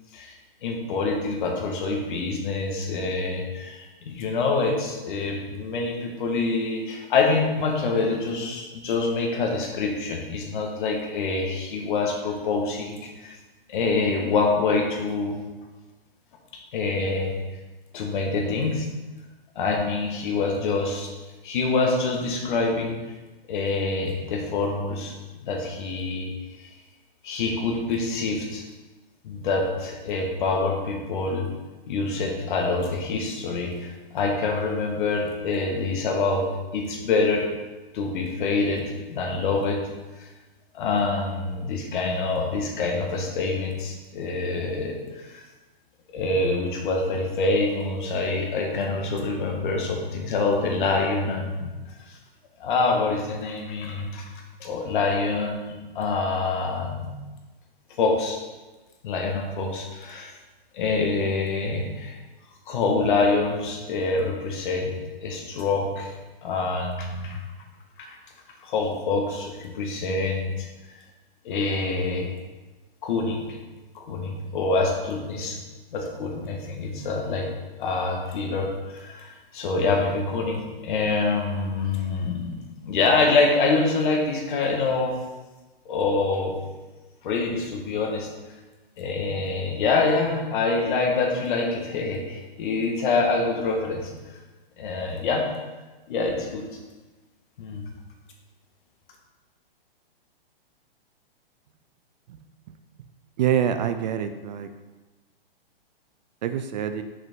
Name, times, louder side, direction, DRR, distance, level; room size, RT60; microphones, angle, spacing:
voice 1, 0.6-13.3 13.7-15.4 16.7-17.4 17.9-18.9 19.5-21.1 21.4-23.0 23.5-25.1 25.4-26.3 26.6-26.7 27.2-28.6 29.2-31.5 31.9-36.5 36.7-37.4 37.9-38.8 39.1-39.8 40.2-40.3 40.7-45.4 46.1-51.7 52.1-52.2 52.6-54.2 54.6-57.1 58.0-58.4 59.0-60.3 60.7-62.2 62.7-66.1 66.4-67.4 68.0-68.1 68.6-70.6 71.4-72.3 73.0-73.6 73.9-75.6 75.9-77.5 77.8-85.1 85.8-86.5 87.2-88.3 89.0-94.1 94.8-95.4 96.1-96.6 97.6-97.9, left 3 dB, 55° left, 0 dB, 1.7 m, -26 dB
voice 2, 103.4-104.7 106.4-107.0, right 9 dB, 45° right, 10 dB, 0.5 m, -26 dB
6.1 x 5.4 x 4.6 m, 1.2 s
hypercardioid pair, 140°, 30 cm